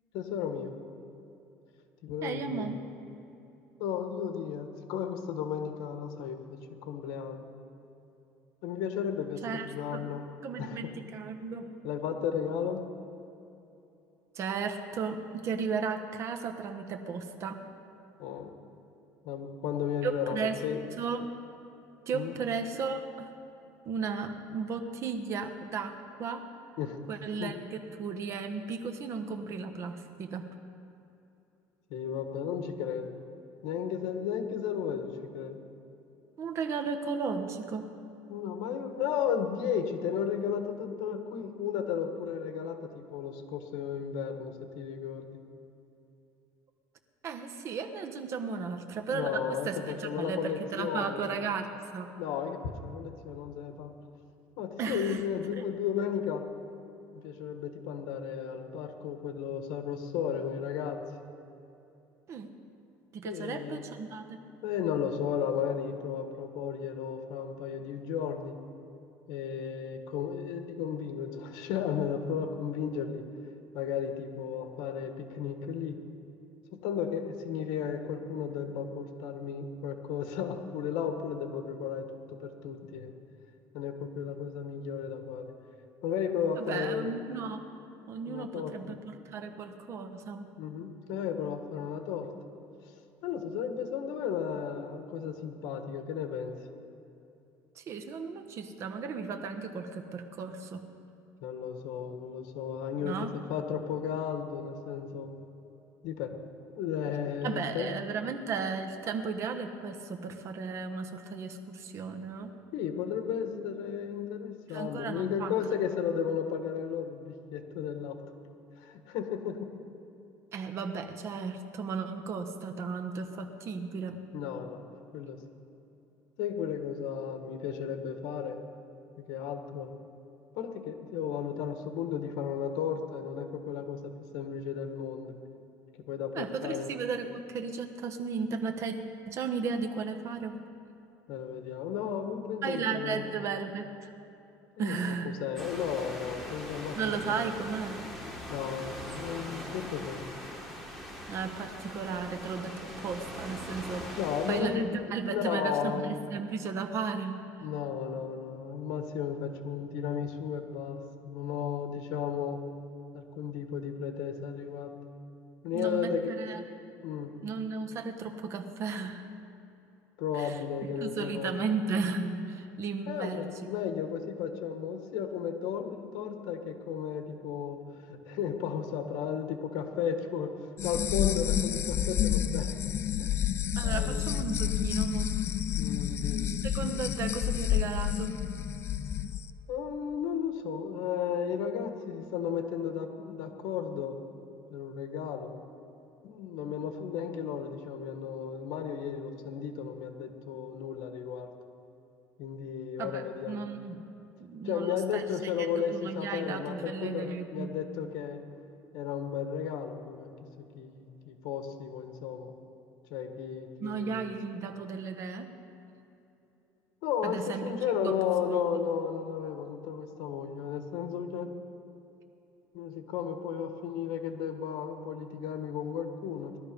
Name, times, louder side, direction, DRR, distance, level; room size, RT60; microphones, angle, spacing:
voice 1, 0.1-0.7 2.0-2.8 3.8-7.5 8.6-10.3 10.6-10.8 11.8-12.9 18.2-18.5 19.2-20.4 20.6-20.8 22.1-22.3 26.8-27.0 27.4-27.5 31.9-33.1 33.6-35.6 38.3-45.4 49.1-51.3 52.2-53.9 54.6-56.4 57.1-61.0 63.2-63.8 64.6-68.6 69.3-73.3 73.7-76.0 76.7-83.1 83.7-85.5 86.0-87.1 88.3-89.0 90.6-92.3 93.2-96.6 101.4-105.3 106.0-106.4 106.7-107.9 112.7-118.2 118.8-119.7 124.3-124.9 125.1-125.4 126.4-128.6 129.2-129.9 130.5-135.4 136.1-136.9 141.3-143.2 144.8-145.0 145.4-147.5 148.5-150.3 154.2-156.2 157.6-162.6 163.1-165.0 165.6-166.3 167.0-167.3 170.2-171.5 173.1-177.8 178.1-182.7 183.2-183.3 183.8-184.2 185.8-186.5 189.7-194.2 194.7-195.5 196.2-201.5 202.4-203.6 204.6-208.4 208.9-210.3 210.7-212.5 213.1-214.3 217.0-221.5 222.7-226.6, left 8 dB, 80° left, 6 dB, 1.6 m, -34 dB
voice 2, 2.2-2.8 9.4-9.7 9.9-10.1 10.4-11.7 14.3-17.6 20.0-20.6 21.0-21.3 22.1-23.3 23.8-26.5 27.1-30.5 36.4-37.9 47.2-52.1 54.8-55.2 62.3-62.5 63.1-64.4 78.6-78.9 86.5-87.7 88.1-90.5 97.7-100.8 103.0-103.3 107.4-112.5 114.7-115.5 120.5-124.2 136.3-139.0 139.3-140.6 142.6-144.1 144.8-145.3 147.0-148.0 151.3-154.2 154.5-157.4 165.7-166.6 167.4-169.3 170.3-170.6 171.0-173.4 183.8-185.4 186.6-188.4 203.0-204.0 204.4-207.7 213.8-215.5 217.2-218.1 218.5-218.6, right 5 dB, 45° right, 5 dB, 1.3 m, -35 dB
sound 1, 145.6-154.6, equal, ahead, 3.0 m, -42 dB
sound 2, 180.8-189.4, left 10 dB, 40° left, 0.5 m, -29 dB
19.5 x 12.5 x 5.3 m, 2.9 s
cardioid pair, 135°, 7 cm